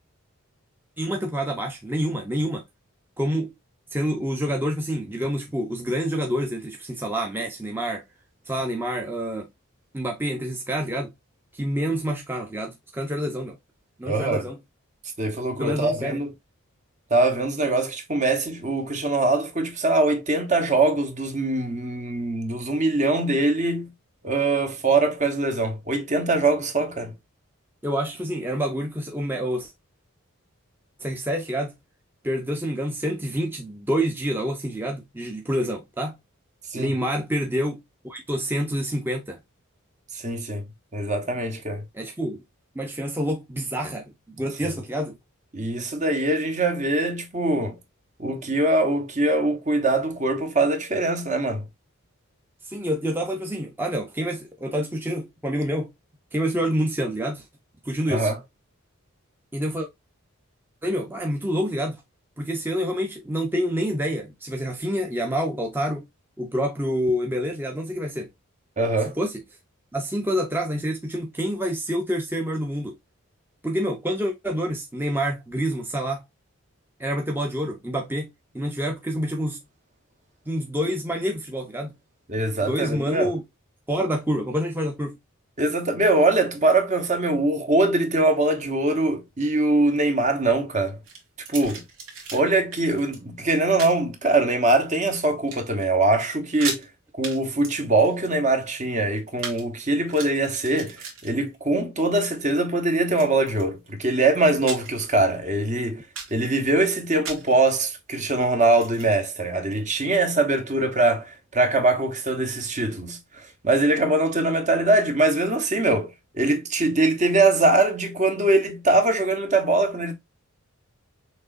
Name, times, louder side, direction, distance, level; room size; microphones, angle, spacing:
voice 1, 1.0-2.6 3.2-3.5 3.9-8.0 8.5-9.5 9.9-11.1 11.5-13.6 14.0-14.6 15.6-16.2 27.8-29.7 31.0-31.7 32.2-36.1 36.8-39.4 41.9-42.4 42.7-45.2 52.6-55.9 56.3-57.4 57.8-58.3 59.5-59.9 60.8-62.0 62.4-66.1 66.4-68.3 69.2-69.4 69.9-72.9 73.6-76.2 77.0-78.3 78.5-79.6 80.5-81.9 82.6-83.4 83.9-85.2, equal, 10° right, 0.8 m, -27 dB
voice 2, 14.1-14.5 15.2-16.3 17.1-23.9 24.2-27.1 36.7-36.9 40.1-40.6 40.9-41.8 45.5-47.8 48.2-51.6 58.1-58.4 68.8-69.2 82.3-83.3 85.6-91.0 91.5-91.8 92.3-96.8 97.1-101.0 101.2-106.0 106.3-113.2 113.6-116.1 116.4-120.1, right 2 dB, 35° right, 1.0 m, -22 dB
sound 1, 91.0-92.4 92.7-93.2 93.8-94.0 94.6-95.2 95.5-95.9 96.1-96.2 96.4-96.8 97.2-97.4 97.6-99.6 100.0-101.8 102.1-102.5 103.1-103.9 104.3-105.1 105.4-105.5 105.9-106.4 107.2-107.5 108.6-109.2, right 5 dB, 70° right, 2.1 m, -36 dB
6.4 x 3.0 x 2.5 m
head